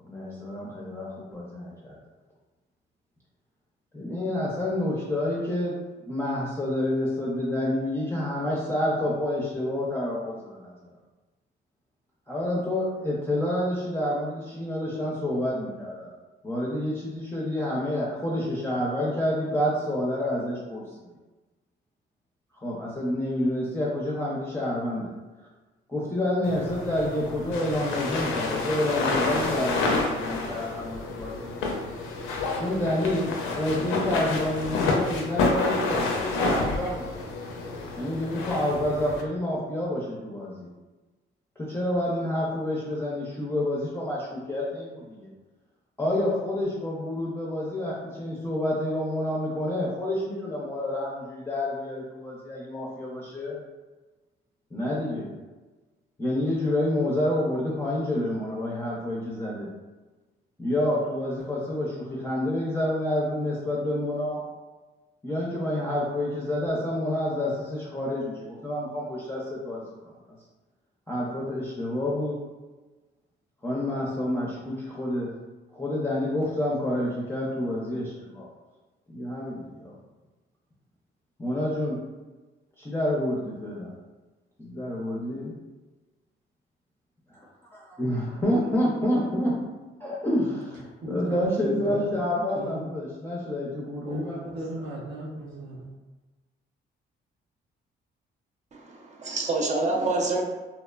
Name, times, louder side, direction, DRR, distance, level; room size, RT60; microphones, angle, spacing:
voice 1, 0.1-2.0 3.9-5.7 6.0-10.7 12.3-16.1 16.4-20.8 22.6-25.1 25.9-31.6 32.6-37.2 38.0-40.7 41.6-45.3 46.0-53.6 54.7-55.3 56.2-59.7 60.6-64.4 65.2-70.1 71.1-72.4 73.6-75.3 75.7-78.5 79.1-80.0 81.4-82.0 82.8-83.9 84.6-85.5 87.7-89.5 90.0-94.4, left 1 dB, 10° left, -6 dB, 0.5 m, -28 dB
sound 1, 26.4-39.2, left 3 dB, 90° left, 0.4 m, -29 dB
voice 2, 91.0-92.8 94.0-95.9, right 1 dB, 80° right, -3 dB, 0.8 m, -36 dB
voice 3, 98.8-100.4, right 2 dB, 35° right, -1 dB, 0.5 m, -27 dB
2.9 x 2.0 x 2.3 m, 1.2 s
cardioid pair, 90°, 20 cm